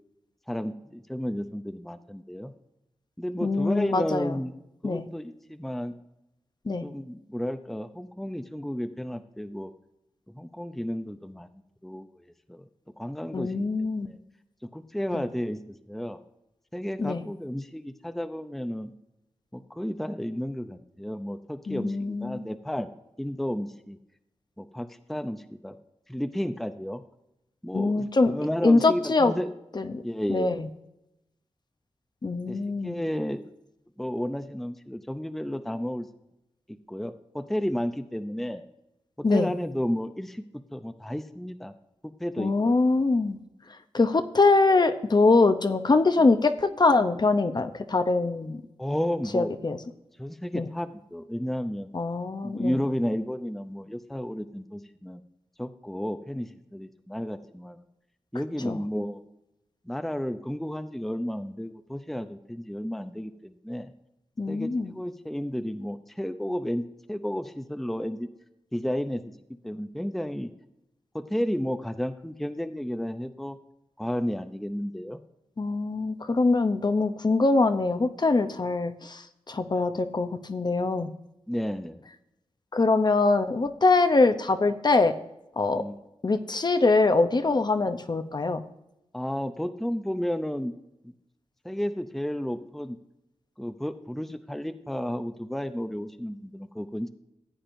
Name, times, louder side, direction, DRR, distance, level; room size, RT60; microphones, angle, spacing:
voice 1, 0.5-2.5 3.2-4.5 4.8-5.9 6.8-9.7 10.3-11.5 11.8-12.7 13.0-14.2 14.6-16.2 16.7-18.9 19.5-22.9 23.2-24.0 24.6-25.8 26.1-27.0 27.6-29.5 30.0-30.6 32.5-33.5 34.0-36.1 36.9-38.6 39.2-41.7 42.2-42.8 48.8-49.6 50.2-51.9 52.4-55.2 55.6-57.8 58.3-59.2 59.9-63.9 64.5-68.3 68.7-69.3 69.6-70.5 71.1-73.6 74.0-75.2 81.5-82.0 85.7-86.0 89.1-90.7 91.0-91.1 91.6-93.0 93.6-97.1, equal, ahead, 9 dB, 0.6 m, -32 dB
voice 2, 3.4-4.4 4.8-5.1 6.7-6.9 13.3-14.1 15.1-15.2 17.0-17.2 21.7-22.4 27.7-28.3 28.6-29.3 29.7-30.0 30.3-30.6 32.2-33.0 39.2-39.5 42.4-43.4 43.9-48.6 49.3-49.8 50.5-50.7 51.9-52.8 58.6-58.8 64.4-64.9 75.6-81.1 82.7-85.1 85.6-85.8 86.2-88.6, left 3 dB, 40° left, 9 dB, 0.7 m, -23 dB
14.5 x 8.7 x 2.6 m, 0.89 s
cardioid pair, 60°, 11 cm